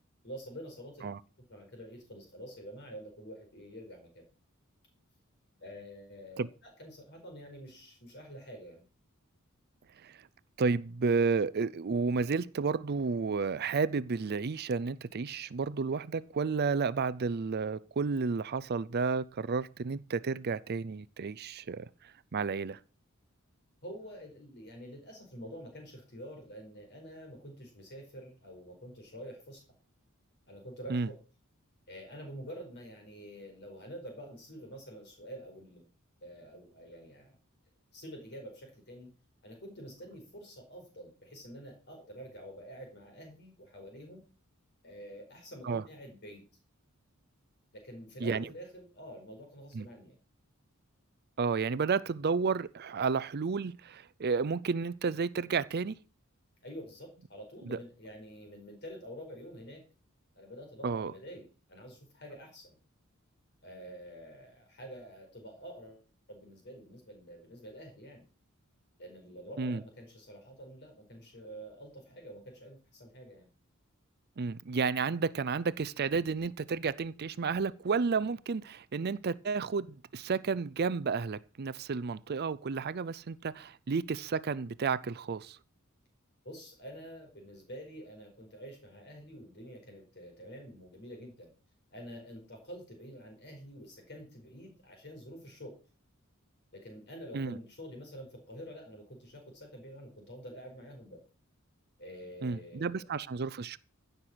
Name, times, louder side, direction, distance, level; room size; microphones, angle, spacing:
voice 1, 0.2-1.0 1.5-4.2 5.6-8.8 23.8-29.6 30.5-31.2 31.9-35.8 36.2-37.4 37.9-39.1 39.4-44.2 44.8-46.4 47.7-50.2 56.6-59.8 60.3-62.8 63.6-68.3 69.0-73.5 86.4-91.5 91.9-95.8 96.7-101.2 102.0-103.1, equal, 55° left, 4.7 m, -47 dB
voice 2, 10.6-22.8 30.9-31.1 45.6-45.8 48.2-48.4 49.7-49.9 51.4-56.0 57.6-57.8 60.8-61.1 69.6-69.8 74.4-85.6 97.3-97.6 102.4-103.8, right 5 dB, 50° right, 0.5 m, -32 dB
16.0 x 6.7 x 6.2 m
head